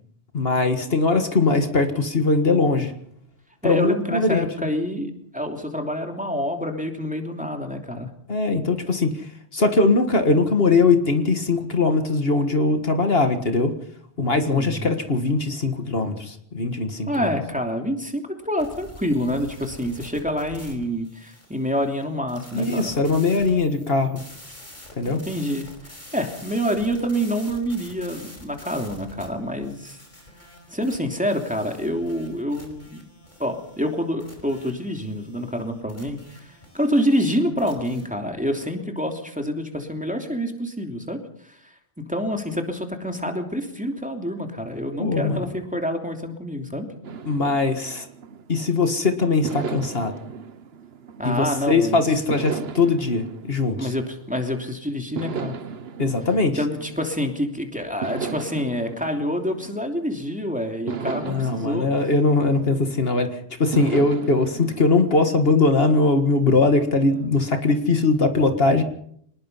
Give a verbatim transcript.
Mas tem horas que o mais perto possível ainda é longe. É, eu lembro que nessa época aí, é, o seu trabalho era uma obra meio que no meio do nada, né, cara? É, então, tipo assim, só que eu nunca, eu nunca morei a oitenta e cinco quilômetros de onde eu trabalhava, entendeu? O mais longe acho que era tipo vinte e cinco quilômetros. vinte, vinte e cinco É, quilômetros. cara, vinte e cinco é tra- tranquilo, né? Tipo assim, você chega lá em, em meia horinha no máximo, né, cara? Isso, era uma meia horinha de carro, entendeu? Entendi. É, meia horinha eu também não dormiria na carona, cara, mas sendo sincero, cara, eu, eu, ó, eu quando eu tô dirigindo, tô dando carona pra alguém, quando eu tô dirigindo pra alguém, cara, eu sempre gosto de fazer do tipo assim, o melhor serviço possível, sabe? Então, assim, se a pessoa tá cansada, eu prefiro que ela durma, cara. Eu não quero que ela Porra. fique acordada conversando comigo, sabe? Mas e se você também está cansado? E Ah, vocês não, fazem esse trajeto todo dia, mas juntos? eu, mas eu preciso dirigir, né, cara? Exatamente. Então, tipo assim, que, que, que- ah, tipo assim, é, calhou de eu precisar dirigir, ué, e o cara não Não, mano, precisou. eu eu não, eu não penso assim, não, velho. Tipo assim, eu, eu sinto que eu não posso abandonar meu, meu brother que tá ali no sacrifício da pilotagem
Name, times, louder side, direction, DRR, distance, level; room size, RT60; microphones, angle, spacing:
voice 1, 0.3-2.9 3.6-4.7 8.3-13.7 14.2-17.3 22.5-24.2 25.0-25.2 45.0-45.4 47.3-48.1 48.5-50.1 51.2-53.9 56.0-56.6 61.2-68.8, left 3 dB, 60° left, 7 dB, 2.0 m, -21 dB
voice 2, 3.6-8.1 14.5-14.9 17.1-22.9 25.1-30.0 30.7-33.0 33.4-41.2 41.5-41.7 42.0-46.9 51.2-52.0 53.8-55.5 56.5-61.9, equal, 5° right, 3 dB, 3.0 m, -27 dB
sound 1, 18.6-38.1, left 1 dB, 45° left, 5.4 m, -46 dB
sound 2, 47.0-48.8 49.4-51.7 52.3-54.6 55.2-57.4 58.0-60.3 60.9-63.1 63.7-66.0, right 6 dB, 65° right, 1.2 m, -36 dB
25.0 x 20.0 x 5.6 m, 0.67 s
omnidirectional pair, 1.1 m